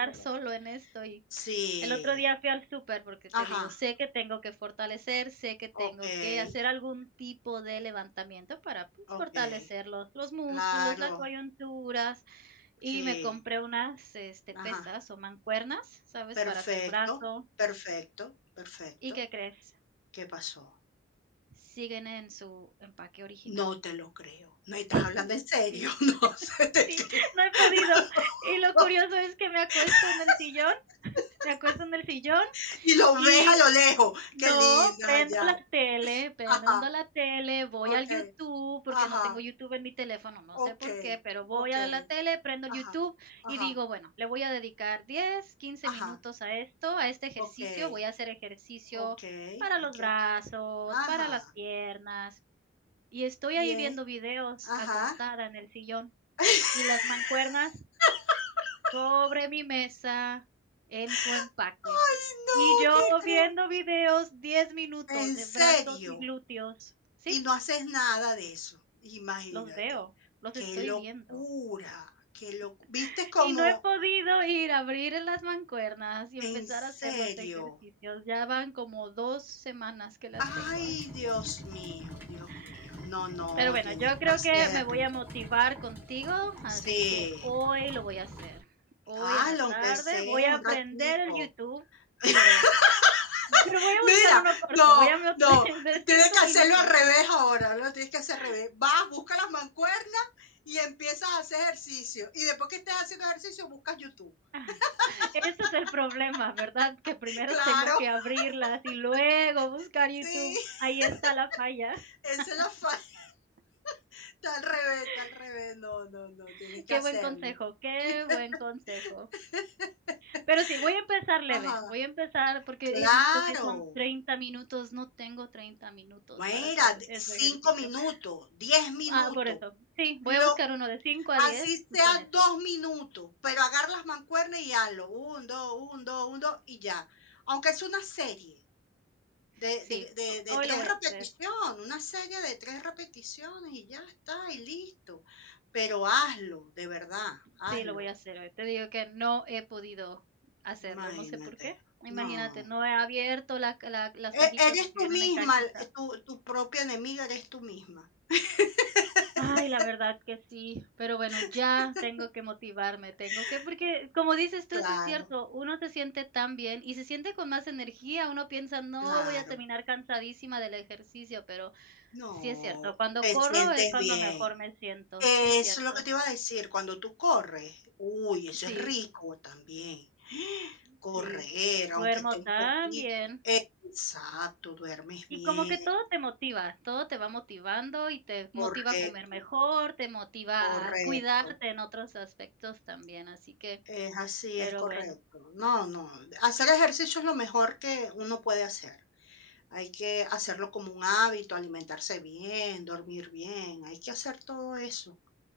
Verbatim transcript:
solo en esto. Y sí. El otro día fui al súper porque te digo, sé que tengo que fortalecer, sé que tengo okay. que hacer algún tipo de levantamiento para pues, okay. fortalecer los, los músculos, claro. las coyunturas. Y sí. me compré unas este, pesas o mancuernas, ¿sabes? Perfecto, para hacer brazo. Perfecto, perfecto. ¿Y qué crees? ¿Qué pasó? Siguen en su empaque original. No te lo creo. ¿No estás hablando en serio? No se te sí, no he podido. Y lo curioso es que me acuesto en el sillón. Me acuesto en el sillón. Y lo y... ves a lo lejos. Qué no, linda. Prendo ya. la tele, prendo la tele, voy okay. al YouTube, porque Ajá. no tengo YouTube en mi teléfono, no okay. sé por qué, pero voy okay. a la tele, prendo el YouTube Ajá. y Ajá. digo, bueno, le voy a dedicar diez, quince Ajá. minutos a esto, a este ejercicio. Okay. Voy a hacer ejercicio okay. para los okay. brazos, Ajá. para las piernas. Y estoy ahí Bien. viendo videos Ajá. acostada en el sillón. Y las mancuernas sobre mi mesa en su empaque. Ay, no, y yo ¿qué? viendo videos diez minutos ¿En de brazos serio? y glúteos. ¿Sí? Y no haces nada de eso. Imagínate. Los veo, los qué estoy locura, viendo. Qué locura. ¿Viste cómo? Y no he podido ir a abrir las mancuernas y empezar a hacer los ejercicios. Ya van como dos semanas que las tengo. Ay, Dios mío, Dios mío. No, no. Pero bueno, yo creo que hacer. me voy a motivar contigo. Así sí. que hoy lo voy a hacer. Hoy ah, lo tarde voy a aprender el YouTube. Pero voy a Mira, no, voy a no, tienes que hacerlo al revés ahora, ¿no? Tienes que hacer al revés. Vas, busca las mancuernas y empiezas a hacer ejercicio. Y después que estés haciendo ejercicio, buscas YouTube. Ese es el problema, ¿verdad? Que primero claro. tengo que abrirlas y luego buscar YouTube. Sí. Ahí está la falla. Esa es la falla. Está al revés, está al revés. No, no, no. Tienes que qué buen hacerlo. consejo, qué buen consejo. Pero sí, voy a empezar leve. Ajá. Voy a empezar porque claro. son treinta minutos. No tengo treinta minutos. Mira, cinco minutos, diez minutos. Ah, por eso. Sí, voy Lo, a buscar uno de cinco a diez. Así sea dos minutos, pero agarra las mancuernas y hazlo. Un, dos, un, dos, un, dos y ya. Aunque es una serie. De, sí, de, de, de tres repeticiones, una serie de tres repeticiones y ya está, y listo. Pero hazlo, de verdad. Hazlo. Sí, lo voy a hacer hoy. Te digo que no he podido hacerlo, Imagínate. no sé por qué. Imagínate, no, no he abierto la, la, las Eres tú misma, tu, tu propia enemiga eres tú misma. Ay, la verdad que sí, pero bueno, ya tengo que motivarme, tengo que, porque como dices tú, claro. es cierto, uno se siente tan bien y se siente con más energía, uno piensa, no, claro. voy a terminar cansadísima del ejercicio, pero no, sí es cierto, cuando corro es cuando bien. mejor me siento. Eso es, es lo que te iba a decir, cuando tú corres, uy, eso sí. es rico también. Correr, sí. duermo tan bien. Exacto, duermes bien. Y como que todo te motiva, todo te va motivando y te motiva Correcto. a comer mejor, te motiva Correcto. a cuidarte en otros aspectos también, así que... Es así, es correcto. Bueno. No, no, hacer ejercicio es lo mejor que uno puede hacer. Hay que hacerlo como un hábito, alimentarse bien, dormir bien, hay que hacer todo eso.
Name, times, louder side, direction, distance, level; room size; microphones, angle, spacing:
voice 1, 0.0-1.5 1.8-3.2 3.5-8.8 9.2-14.3 14.6-15.8 16.1-17.4 19.0-19.5 21.8-23.6 24.9-25.3 25.7-25.9 26.9-30.7 31.0-32.9 33.2-33.6 34.4-49.2 49.6-52.3 53.1-56.1 56.8-57.7 58.9-60.4 60.9-62.0 62.5-66.9 67.2-67.3 69.5-70.1 70.4-71.4 72.9-77.5 77.8-80.4 80.8-81.2 82.5-82.9 83.6-88.6 89.1-91.8 92.2-92.6 93.7-94.5 94.9-96.9 98.3-98.6 104.5-104.8 105.1-112.0 115.0-115.3 116.5-119.3 120.2-127.5 129.1-129.7 130.0-131.7 139.9-140.0 140.5-141.2 147.7-150.2 150.6-151.7 152.0-154.3 155.0-155.5 155.7-155.8 159.4-170.8 171.1-172.0 172.4-176.0 178.7-178.9 181.2-181.4 182.0-183.4 185.3-192.3 192.6-193.4 193.6-193.8 194.6-195.1, right 5 dB, 45° right, 0.4 m, -32 dB
voice 2, 1.3-2.1 3.3-3.8 5.8-6.5 9.1-9.6 10.5-11.2 12.9-13.3 14.5-14.9 16.4-17.2 17.6-18.3 18.6-19.2 20.1-20.7 23.4-28.9 29.7-30.5 31.6-31.7 32.6-35.5 36.5-36.8 37.8-38.3 38.9-39.3 40.5-41.1 41.5-42.0 42.7-42.9 43.4-43.7 45.8-46.2 47.4-47.9 48.9-49.6 50.9-51.4 53.6-53.9 54.7-55.2 56.4-57.5 58.0-59.0 61.1-61.4 61.8-63.5 65.1-66.2 67.3-68.7 69.0-69.8 70.5-71.0 71.3-72.1 72.3-73.8 76.4-76.7 77.0-77.8 80.4-85.0 86.7-87.5 89.2-91.5 92.2-95.1 95.4-104.3 104.7-105.4 107.3-108.4 110.2-111.1 112.2-113.3 113.8-117.3 118.0-118.4 118.9-119.9 120.6-120.9 121.5-121.9 122.9-124.0 126.3-129.6 130.3-130.6 131.4-137.0 137.5-138.6 139.6-148.1 150.8-151.7 152.1-152.7 154.3-158.0 158.3-159.5 161.3-161.5 163.2-163.6 164.7-165.2 169.0-169.4 172.1-172.9 173.2-174.5 175.2-180.8 181.0-182.4 182.8-183.0 183.4-183.6 184.0-185.7 188.6-189.1 190.6-191.2 193.9-199.0 199.3-205.0, left 5 dB, 85° left, 0.9 m, -29 dB
sound 1, 80.3-88.6, equal, 10° right, 0.9 m, -45 dB
3.8 x 3.0 x 2.2 m
head